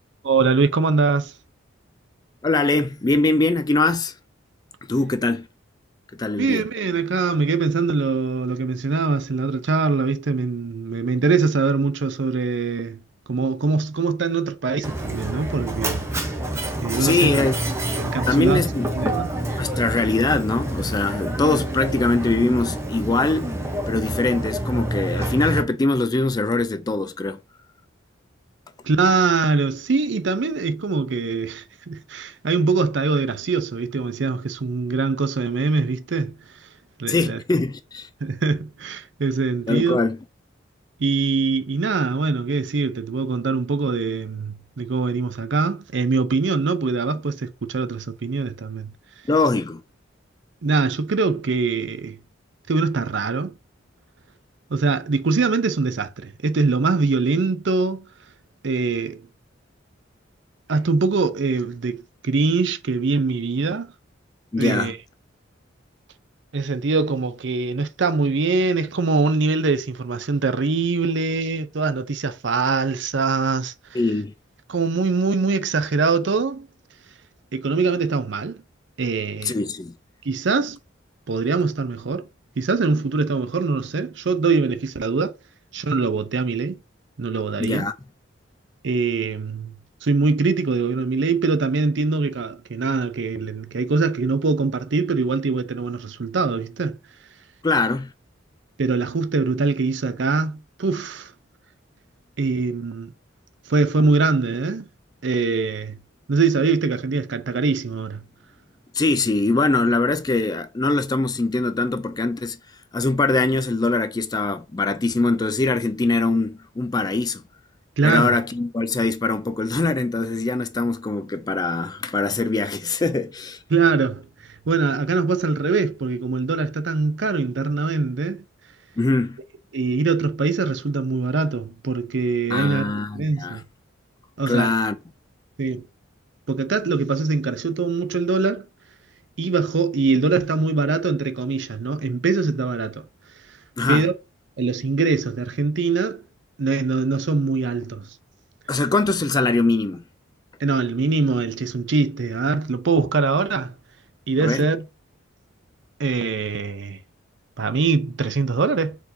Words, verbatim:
Hola Luis, ¿cómo andás? Hola, Ale. Bien, bien, bien. Aquí no vas. ¿Tú qué tal? ¿Qué tal el Bien, día? bien, acá me quedé pensando en lo, lo que mencionabas en la otra charla, ¿viste? Me, me- me interesa saber mucho sobre cómo, cómo, cómo está en otros países también, ¿no? Porque eh, uno Sí, siempre es, también encapsulado es en un tema. nuestra realidad, ¿no? O sea, todos prácticamente vivimos igual, pero diferente. Es como que al final repetimos los mismos errores de todos, creo. Claro, sí, y también es como que hay un poco hasta algo de gracioso, ¿viste? Como decíamos que es un gran coso de memes, ¿viste? De- Sí, la- ese tal sentido. cual. Y, y nada, bueno, qué decirte, te puedo contar un poco de, de cómo venimos acá. En mi opinión, ¿no? Porque además puedes escuchar otras opiniones también. Lógico. Nada, yo creo que este gobierno está raro. O sea, discursivamente es un desastre. Este es lo más violento, eh, hasta un poco eh, de cringe que vi en mi vida. Ya. Eh, en ese sentido, como que no está muy bien, es como un nivel de desinformación terrible, todas noticias falsas. Sí. Como muy, muy, muy exagerado todo. Económicamente estamos mal. Eh, Sí, sí. Quizás podríamos estar mejor. Quizás en un futuro estamos mejor, no lo sé. Yo doy el beneficio a la duda. Yo no lo voté a Milei, no lo votaría. Ya. Eh, Soy muy crítico del gobierno de Milei, pero también entiendo que, ca- que nada, que, le- que hay cosas que no puedo compartir, pero igual te voy a tener buenos resultados, ¿viste? Claro. Pero el ajuste brutal que hizo acá, puf, eh, fue, fue muy grande, ¿eh? Eh, no sé si sabías, viste que Argentina está está carísimo ahora. Sí, sí, y bueno, la verdad es que ah, no lo estamos sintiendo tanto porque antes, hace un par de años, el dólar aquí estaba baratísimo, entonces ir a Argentina era un, un paraíso. Pero ahora Claro, aquí igual se ha disparado un poco el dólar, entonces ya no estamos como que para, para hacer viajes. claro. Bueno, acá nos pasa al revés, porque como el dólar está tan caro internamente, Ujú. eh, ir a otros países resulta muy barato, porque hay una gran Ah, diferencia. ya, O sea, claro. sí. Porque acá lo que pasó es que encareció todo mucho el dólar y bajó, y el dólar está muy barato, entre comillas, ¿no? En pesos está barato. Pero Ajá. los ingresos de Argentina no, no- no son muy altos. O sea, ¿cuánto es el salario mínimo? Eh, No, el mínimo, el, es un chiste. A ver, lo puedo buscar ahora y A debe ver. ser, eh, para mí, trescientos dólares.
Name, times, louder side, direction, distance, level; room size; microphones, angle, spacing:
voice 1, 0.2-1.3 6.4-13.0 13.3-16.0 16.8-17.4 18.0-18.6 18.9-19.3 19.7-19.8 28.8-36.3 37.0-37.4 38.2-40.0 41.0-48.9 50.6-52.2 52.7-53.5 54.7-58.0 58.6-59.2 60.7-63.9 64.6-65.0 66.5-74.0 74.7-76.7 77.5-78.6 79.0-79.5 80.3-80.8 81.3-82.3 82.6-85.3 85.7-86.8 87.2-87.9 88.8-89.7 90.0-97.0 98.8-101.3 102.4-103.1 103.7-104.8 105.2-106.0 106.3-108.2 118.0-118.4 123.7-124.2 124.7-128.4 129.7-133.6 134.4-134.7 135.6-135.8 136.5-138.7 139.4-143.0 143.9-144.1 144.6-146.2 146.6-148.1 150.6-153.7 154.3-154.8 156.0-157.0 157.6-159.0, right 4 dB, 65° right, 0.5 m, -23 dB
voice 2, 2.4-4.1 4.9-5.5 6.2-6.7 17.0-17.5 18.3-18.9 19.6-23.5 23.9-27.4 37.1-38.1 39.7-40.2 49.3-49.8 64.5-64.9 73.9-74.3 79.4-79.9 87.6-87.9 97.6-98.1 108.9-112.6 112.9-117.4 118.0-123.6 129.0-129.4 132.5-133.6 134.5-135.0 143.8-144.1 148.7-150.0 154.4-154.6, left 3 dB, 20° left, 0.4 m, -22 dB
Mechanisms, 14.8-25.6, right 1 dB, 15° right, 0.8 m, -27 dB
4.5 x 4.0 x 2.7 m
head